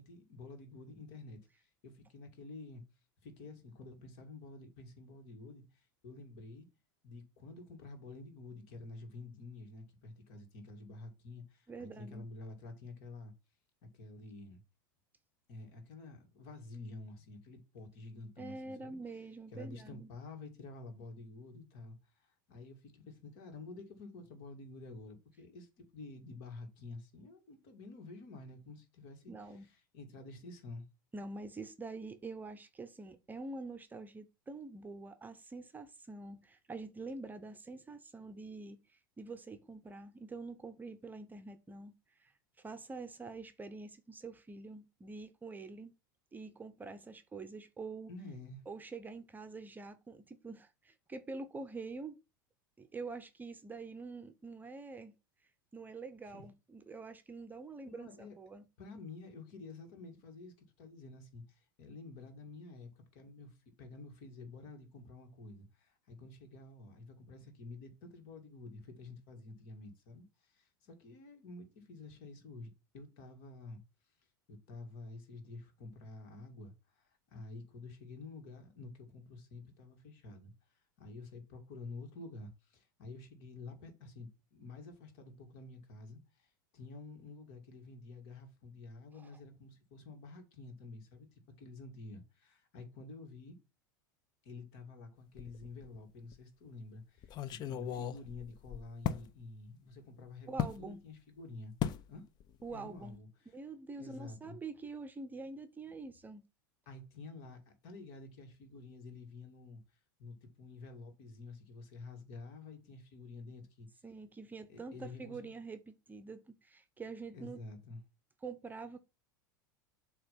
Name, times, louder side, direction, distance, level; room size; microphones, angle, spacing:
voice 1, 0.0-2.8 3.2-6.7 7.0-13.3 13.9-14.6 15.5-19.0 19.5-30.8 48.1-48.7 56.3-56.4 57.8-58.4 58.8-73.8 74.5-80.5 81.0-93.6 94.4-101.7 102.1-102.3 102.7-103.5 104.0-104.6 106.9-109.8 110.2-113.9 114.7-115.5 117.3-118.0, left 3 dB, 60° left, 2.2 m, -50 dB
voice 2, 11.7-12.3 18.4-20.1 29.3-29.7 31.1-41.9 42.2-45.9 46.3-48.1 48.7-52.2 52.8-55.1 55.7-58.7 89.2-89.4 100.5-101.0 102.6-103.2 103.5-106.4 114.0-117.6 118.4-119.0, right 3 dB, 15° right, 0.7 m, -46 dB
sound 1, 95.4-96.0 96.3-96.4 97.2-99.3 100.6-100.8 101.8-102.1 102.4-102.7 103.0-103.2, left 9 dB, 40° left, 0.6 m, -37 dB
7.7 x 3.1 x 5.7 m
hypercardioid pair, 90°, 11 cm